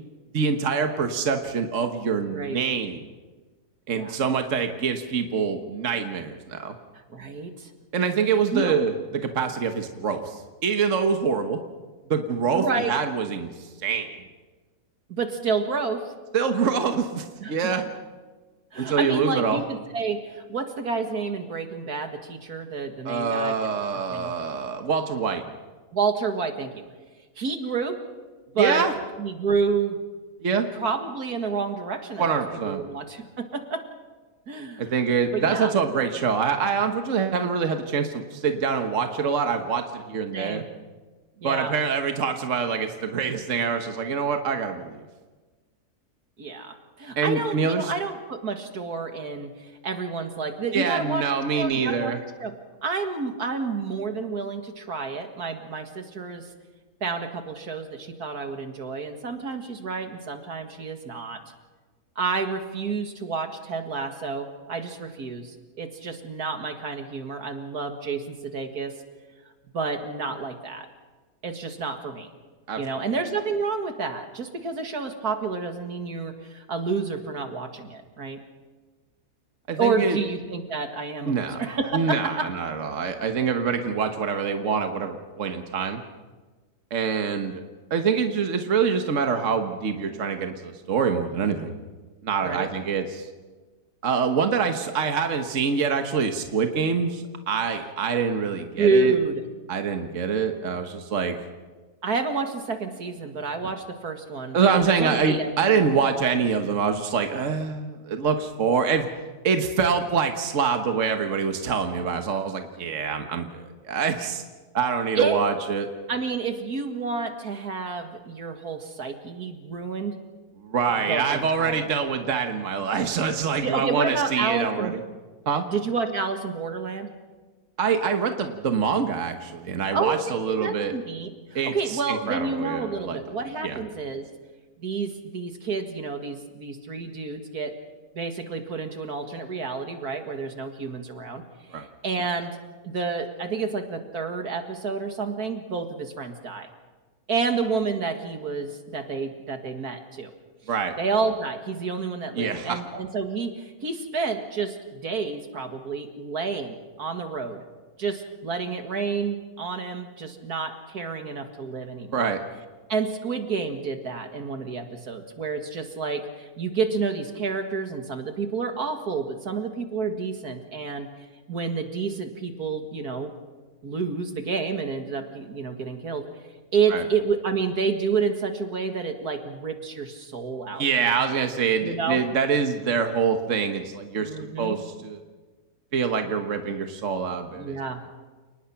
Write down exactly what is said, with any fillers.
the entire perception of your right. name and yeah. so much that it gives people nightmares now. Right. And I think it was the, the capacity of his growth. Even though it was horrible, the growth right. he had was insane. But still growth. Still growth. Yeah. Until I you mean, lose like, it all. You could say, what's the guy's name in Breaking Bad, the teacher, the, the main uh, guy? Walter White. Walter White, thank you. He grew, but yeah. he grew yeah. probably in the wrong direction. one hundred percent. I think it, that's yeah. also a great show. I, I unfortunately haven't really had the chance to sit down and watch it a lot. I've watched it here and there. Yeah. But apparently everybody talks about it like it's the greatest thing ever. So it's like, you know what? I gotta believe. Yeah. And I don't, you know, I don't put much store in everyone's like, you yeah, no, me neither. I'm I'm more than willing to try it. My my sister has found a couple shows that she thought I would enjoy, and sometimes she's right and sometimes she is not. I refuse to watch Ted Lasso. I just refuse. It's just not my kind of humor. I love Jason Sudeikis, but not like that. It's just not for me. Absolutely. You know, and there's nothing wrong with that. Just because a show is popular doesn't mean you're a loser for not watching it, right? I think or it, do you think that I am a no, loser? No, not at all. I, I think everybody can watch whatever they want at whatever point in time. And I think it's just it's really just a matter of how deep you're trying to get into the story more than anything. Not, right. I think it's uh, one that I, I haven't seen yet. Actually, is Squid Games. I I didn't really get Dude. it. I didn't get it. I was just like, I haven't watched the second season, but I watched the first one. That's what I'm saying. I I didn't watch any of them. I was just like, eh, it looks for it. It felt like slop the way everybody was telling me about it. So I was like, yeah, I'm, I'm good, guys. I don't need it, to watch it. I mean, if you want to have your whole psyche ruined. Right. I've already dealt with that in my life. So it's like, okay, I want to see Alice it already. Huh? Did you watch Alice in Borderland? I, I read the, the manga, actually, and I oh, watched a little bit. Neat. Okay, well, then you know a little like, bit. What happens yeah. is these these kids, you know, these these three dudes get basically put into an alternate reality, right, where there's no humans around. Right. And the I think it's like the third episode or something, both of his friends die. And the woman that he was that they that they met too. Right. They all died. He's the only one that lived. Yeah. And, and so he he spent just days probably laying on the road, just letting it rain on him, just not caring enough to live anymore. Right. And Squid Game did that in one of the episodes, where it's just like you get to know these characters, and some of the people are awful, but some of the people are decent. And when the decent people, you know, lose the game and ended up, you know, getting killed, it right. it I mean, they do it in such a way that it like rips your soul out. Yeah, I was gonna say it, it, that is their whole thing. It's like you're supposed mm-hmm. to feel like you're ripping your soul out. But yeah.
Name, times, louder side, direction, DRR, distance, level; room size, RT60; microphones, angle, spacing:
voice 1, 0.3-3.0 3.9-6.7 7.9-8.9 9.2-11.6 12.1-14.1 16.3-17.8 18.8-19.6 23.0-25.4 28.6-28.9 30.4-30.7 32.2-32.8 34.8-40.6 41.4-45.0 47.2-47.9 50.7-52.2 72.7-73.0 79.7-80.2 81.3-81.6 81.9-86.0 86.9-87.6 87.9-91.7 92.2-93.3 94.0-99.1 99.7-101.4 104.5-109.1 109.4-114.4 114.7-115.9 120.6-125.0 125.5-125.7 127.8-130.9 131.5-133.2 133.6-133.8 141.7-141.9 150.7-150.9 152.3-152.8 162.1-162.4 176.9-177.0 180.8-184.3 184.6-185.2 185.9-187.8, right 6 dB, 55° right, 6 dB, 1.6 m, -25 dB
voice 2, 7.1-7.7 8.5-8.8 12.5-13.0 15.1-16.0 17.4-17.6 18.7-23.7 24.1-24.3 25.9-26.8 27.4-28.0 28.5-28.9 29.2-30.0 30.5-33.8 34.5-34.9 35.3-35.7 40.3-40.7 41.4-41.7 46.4-52.5 52.8-56.5 57.0-61.4 62.2-68.9 69.7-70.9 71.4-72.3 72.8-78.4 79.8-82.5 92.4-92.7 98.8-99.4 102.0-105.5 115.2-115.4 116.1-120.1 121.1-121.9 123.6-124.9 125.7-127.1 129.9-134.3 134.8-137.7 138.1-141.4 141.7-142.6 142.8-146.7 147.3-150.3 151.0-157.6 158.0-162.3 162.9-171.1 171.5-173.3 173.8-176.2 176.7-181.1 181.8-182.2 184.2-184.8 187.5-188.0, right 4 dB, 75° right, 6 dB, 2.4 m, -29 dB
29.5 x 19.5 x 5.9 m, 1.3 s
omnidirectional pair, 1.6 m